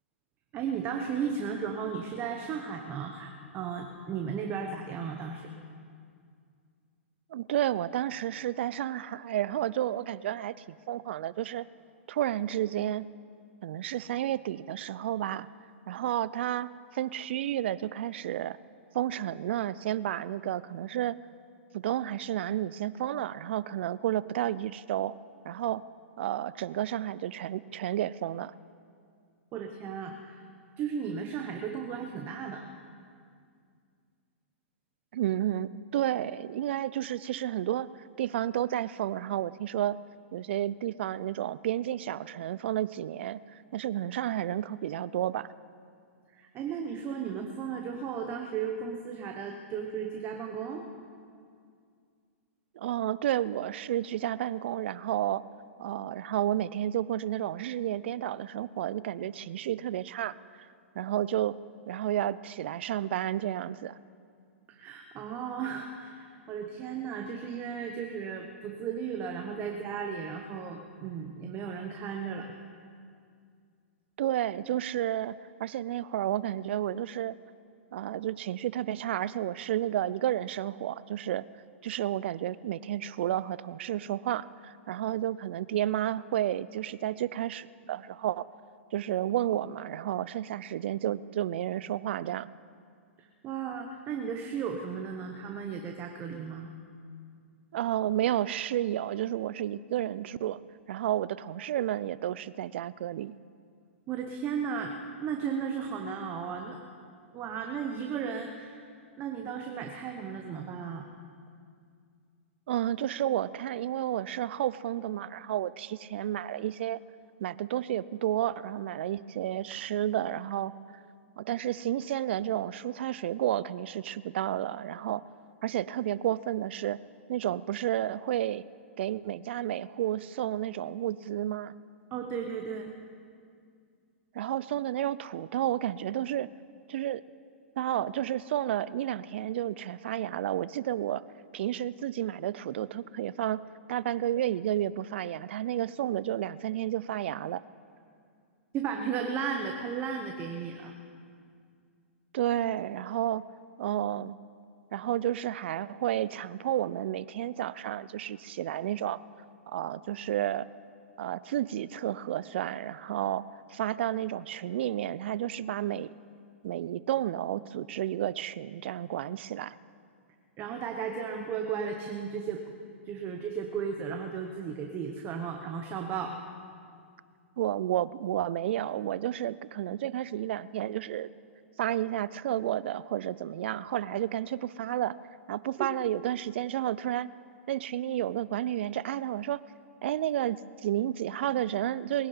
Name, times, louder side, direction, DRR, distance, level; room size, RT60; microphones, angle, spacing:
voice 1, 0.5-5.5 29.5-30.5 30.8-32.7 46.3-50.9 64.7-72.5 93.2-96.7 104.1-104.9 105.2-106.8 107.3-108.8 109.2-111.1 132.1-133.0 148.7-151.0 170.6-172.6 173.0-176.4 185.8-185.9, right 6 dB, 30° right, 4 dB, 1.1 m, -35 dB
voice 2, 7.3-11.7 12.1-13.1 13.6-15.5 15.9-18.6 18.9-21.2 21.7-25.1 25.4-25.8 26.2-28.5 35.1-37.9 38.2-40.0 40.3-45.5 52.7-55.4 55.8-60.7 61.0-61.6 61.9-64.0 74.2-77.4 77.9-81.5 81.8-88.5 88.9-92.5 97.7-100.6 100.9-103.4 112.7-117.0 117.4-120.7 121.4-125.2 125.6-127.0 127.3-128.6 129.0-131.7 134.3-136.5 136.9-137.2 137.8-141.2 141.5-143.6 143.9-147.6 152.3-153.5 153.8-154.4 154.9-159.2 159.7-160.7 161.2-163.4 163.7-166.1 166.6-169.8 177.6-181.3 181.8-185.2 185.5-187.3 187.7-189.6 190.0-192.3, right 12 dB, 60° right, 18 dB, 0.4 m, -31 dB
20.5 x 11.0 x 5.6 m, 2.2 s
hypercardioid pair, 120°, 7 cm